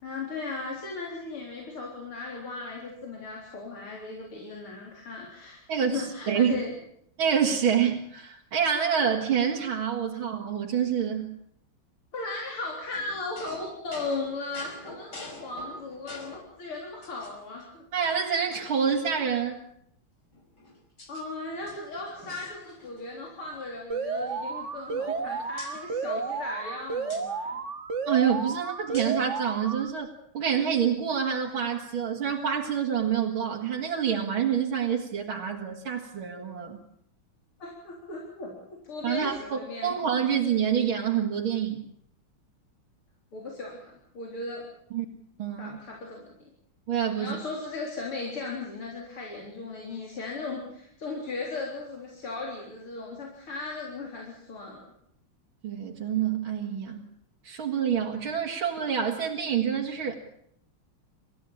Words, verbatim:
啊，对啊，现在这些演员也不晓得从哪里挖来一些资本家丑孩子，一个比一个难看，那个而谁，且那个谁，哎呀，那个甜茶，我操，我真是，好看了，我搞不懂了，他怎么那么皇族啊？怎么资源那么好啊？哎呀，那简直丑的吓人。啊，要是要是杀生的主角能换个人，我觉得一定会更好看。他那个小鸡仔样子，我的妈呀！哎呦，不是那个甜茶长得真是，我感觉他已经过了他的花期了。虽然花期的时候没有多好看，那个脸完全就像一个鞋拔子，吓死人了。多然后他疯边形的疯狂的面孔，这几年就演了很多电影。我不喜欢他，我觉得嗯嗯，他他不怎么地。我也不是。你要说是这个审美降级，那是太严重了。以前这种这种角色都是什么小李子这种，像他那个还是算了。对，真的，哎呀，受不了，真的受不了。现在电影真的就是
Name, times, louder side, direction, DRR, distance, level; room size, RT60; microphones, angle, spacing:
voice 1, 0.0-6.7 12.1-17.8 21.1-27.6 37.6-38.5 38.8-40.1 43.3-44.7 45.6-46.2 47.2-54.8, left 3 dB, 80° left, -1 dB, 4.6 m, -37 dB
voice 2, 5.7-6.5 7.2-11.3 17.9-19.6 25.1-25.2 28.1-30.1 30.3-36.8 39.0-41.8 44.9-45.1 45.4-45.8 46.9-47.4 55.6-57.0 57.4-60.1, right 8 dB, 70° right, -1 dB, 2.8 m, -27 dB
sound 1, 12.9-16.5 17.0-17.6 18.0-18.1 18.5-19.6 20.3-21.3 21.6-23.1 23.4-23.6 23.9-25.2 25.6-25.8 27.1-27.3 28.9-29.3, left 2 dB, 50° left, 6.0 m, -46 dB
Alarm, 23.9-29.9, right 5 dB, 35° right, 1.7 m, -32 dB
28.0 x 15.0 x 8.6 m, 0.73 s
omnidirectional pair, 2.3 m